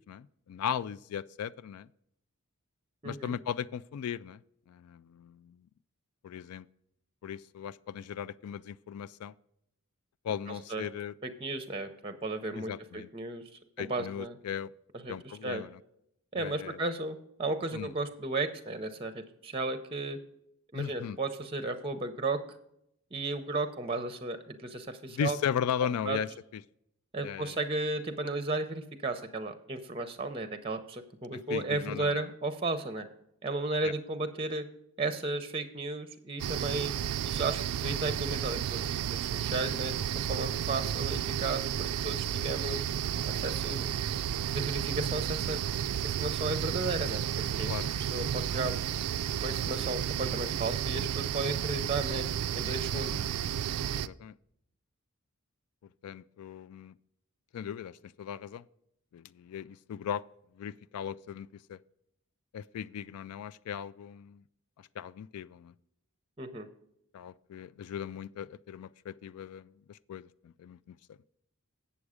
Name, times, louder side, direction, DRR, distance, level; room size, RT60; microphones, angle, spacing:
voice 1, 0.1-1.9 3.0-4.4 4.7-5.6 6.2-6.7 7.2-9.3 10.2-11.1 12.5-13.1 13.8-14.7 15.1-15.8 16.3-16.8 17.7-17.9 20.7-21.2 25.1-26.6 27.2-27.6 31.5-32.2 33.8-33.9 47.7-47.9 52.9-53.3 53.9-54.3 56.0-56.9 57.5-58.6 59.1-60.2 60.6-61.8 62.5-64.4 64.8-65.7 67.1-71.2, left 8 dB, 80° left, 17 dB, 0.3 m, -37 dB
voice 2, 3.0-3.3 10.5-10.8 11.2-14.4 15.0-15.1 15.4-15.6 16.3-20.2 20.7-22.4 23.1-25.4 26.0-26.2 27.1-33.1 33.4-34.6 35.0-36.9 37.2-42.9 43.3-43.9 44.5-45.6 46.0-47.7 48.0-48.8 49.4-52.3 52.5-53.1 66.4-66.7, right 2 dB, 25° right, 9 dB, 0.6 m, -34 dB
sound 1, 36.4-54.1, right 9 dB, 85° right, 0.3 m, -32 dB
8.3 x 7.0 x 4.9 m, 0.76 s
head